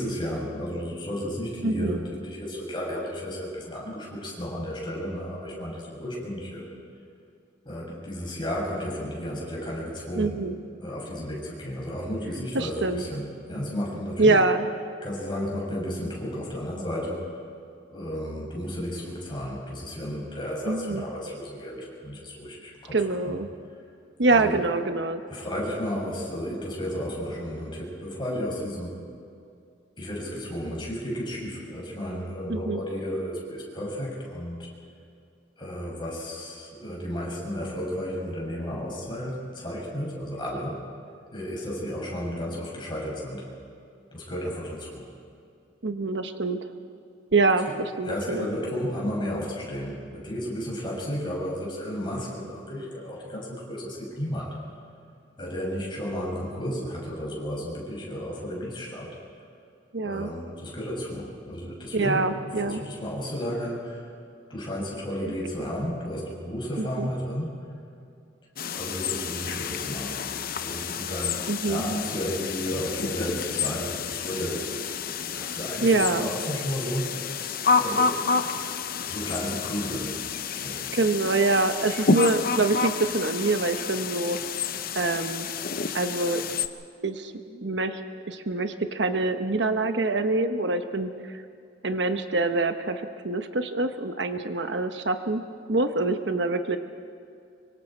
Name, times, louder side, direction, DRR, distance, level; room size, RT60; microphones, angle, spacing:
voice 1, 0.0-6.7 7.6-10.4 10.8-14.4 15.0-17.3 17.9-23.0 23.3-23.4 24.3-24.7 25.3-28.9 30.0-34.7 35.6-40.8 41.3-43.5 44.1-45.1 48.0-54.6 55.4-59.2 60.0-64.1 64.5-67.7 68.7-77.2 77.8-78.2 79.0-80.2 80.5-80.8 81.5-81.6, equal, 25° left, -4 dB, 6.9 m, -33 dB
voice 2, 1.6-2.0 10.2-10.6 12.5-13.0 14.2-14.6 20.7-21.0 22.9-23.5 24.2-25.2 32.5-32.8 45.8-46.6 47.3-48.5 59.9-60.3 61.9-62.8 66.8-67.1 71.5-71.8 75.8-76.3 80.9-84.4 84.9-85.5 85.9-86.4 87.0-88.0 88.3-91.4 91.8-95.4 95.7-96.8, right 3 dB, 70° right, 8 dB, 1.0 m, -25 dB
sound 1, 68.6-86.7, left 5 dB, 50° left, 0.8 m, -29 dB
25.5 x 24.0 x 4.5 m, 2.5 s
head